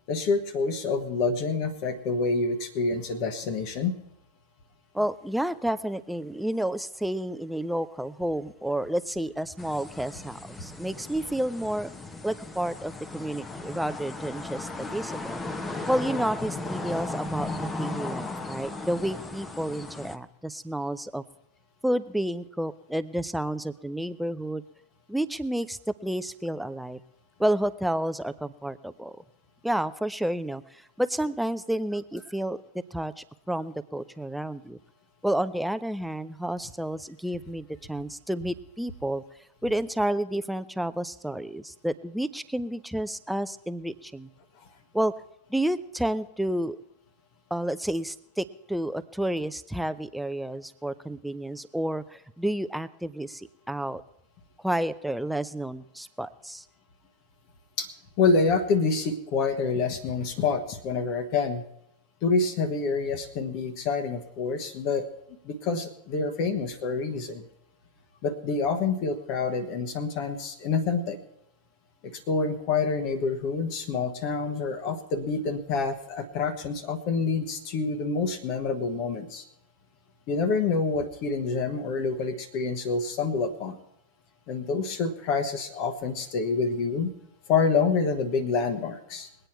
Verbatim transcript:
Does your choice of lodging affect the way you experience a destination? Well, yeah, definitely. You know, staying in a local home or let's say a small guest house makes me feel more like a part of the community rather than just a visitor. Well, you notice details about the daily life, right? The way people interact, the smells of food being cooked, and the sounds of the neighborhood, which makes the place feel alive. Well, hotels are comfortable. Yeah, for sure, you know. But sometimes they make you feel detached from the culture around you. Well, on the other hand, hostels give me the chance to meet people with entirely different travel stories that which can be just as enriching. Well, do you tend to, uh, let's say, stick to a tourist-heavy areas for convenience, or do you actively seek out quieter, less-known spots? Well, I actively seek quieter, less known spots whenever I can. Tourist heavy areas can be exciting, of course, but because they are famous for a reason. But they often feel crowded and sometimes inauthentic. Exploring quieter neighborhoods, small towns, or off the beaten path attractions often leads to the most memorable moments. You never know what hidden gem or local experience you'll stumble upon, and those surprises often stay with you far longer than the big landmarks.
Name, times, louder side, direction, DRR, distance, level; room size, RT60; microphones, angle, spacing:
voice 1, 0.1-3.9 57.8-57.9 58.2-61.6 62.2-65.0 65.4-67.4 68.2-71.2 72.0-79.4 80.3-83.8 84.5-87.1 87.5-89.3, left 4 dB, 40° left, 8 dB, 1.3 m, -27 dB
voice 2, 4.9-11.9 12.2-15.4 15.9-21.2 21.8-24.6 25.1-27.0 27.4-29.2 29.6-32.6 32.9-34.8 35.2-39.2 39.6-44.3 44.9-45.1 45.5-46.8 47.5-54.0 54.6-56.6, right 1 dB, ahead, 12 dB, 0.6 m, -30 dB
sound 1, 9.6-20.2, left 2 dB, 15° left, 1.1 m, -36 dB
22.0 x 9.0 x 4.5 m, 0.79 s
figure-of-eight pair, 90°, 0 cm